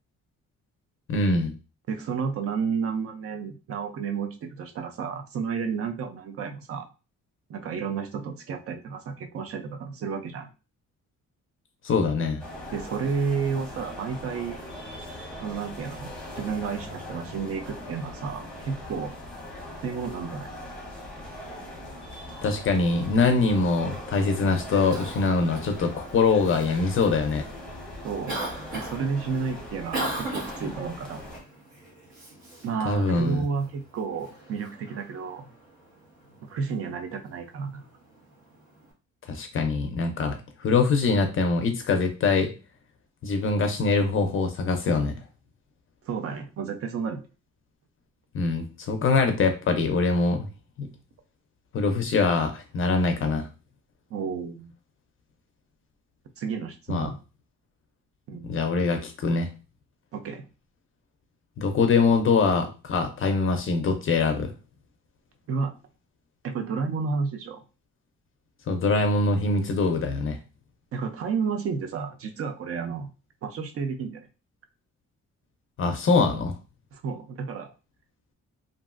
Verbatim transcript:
うん。で、その後何、何万年、何億年も生きていくとしたらさ、その間に何回も何回もさ、なんかいろんな人と付き合ったりとかさ、結婚したりとか多分するわけじゃん。そうだね。で、それをさ、毎回、そのなんていうの、自分が愛した人が死んでいくっていうのはさ、結構、でもなんじゃない？確かに何人も大切な人を失うのはちょっと心が病みそうだよね。そう。でそれで死ねないっていうのは結構きついと思うから。多まあ、不分、老は結構魅力的だけど、不死にはなりたくないからな。確かになんか不老不死になってもいつか絶対自分が死ねる方法を探すよね。そうだね。もう絶対そうなる。うん。そう考えるとやっぱり俺も不老不死はならないかな。おお。次の質問。まあ、うん。じゃあ俺が聞くね。OK。どこでもドアかタイムマシンどっち選ぶ？うわ。え、これドラえもんの話でしょ？そのドラえもんの秘密道具だよね。え、これタイムマシンってさ、実はこれあの、場所指定できんだよね。あ、そうなの？そう。だから、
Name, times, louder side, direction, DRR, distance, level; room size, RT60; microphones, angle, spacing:
voice 1, 1.1-1.5 11.8-12.4 22.4-27.5 32.8-33.4 39.3-42.5 43.2-45.1 48.3-50.5 50.8-50.9 51.7-53.5 56.9-57.1 58.5-59.5 61.6-64.5 68.7-70.4 75.8-76.5, left 4 dB, 45° left, 5 dB, 0.4 m, -23 dB
voice 2, 1.9-6.9 7.5-10.5 12.7-14.6 15.4-19.1 19.8-20.5 28.0-28.4 28.7-31.2 32.6-35.5 36.5-37.8 46.1-47.2 54.1-54.7 56.4-57.1 58.3-58.5 60.1-60.4 65.5-65.7 66.4-67.6 70.9-73.1 73.4-74.3 76.9-77.7, right 5 dB, 50° right, 7 dB, 0.5 m, -31 dB
sound 1, 12.4-31.4, left 1 dB, 5° left, 0.7 m, -41 dB
Cough, 24.4-38.9, right 1 dB, 70° right, 1.4 m, -40 dB
2.9 x 2.5 x 2.4 m, 0.32 s
cardioid pair, 165°, 30 cm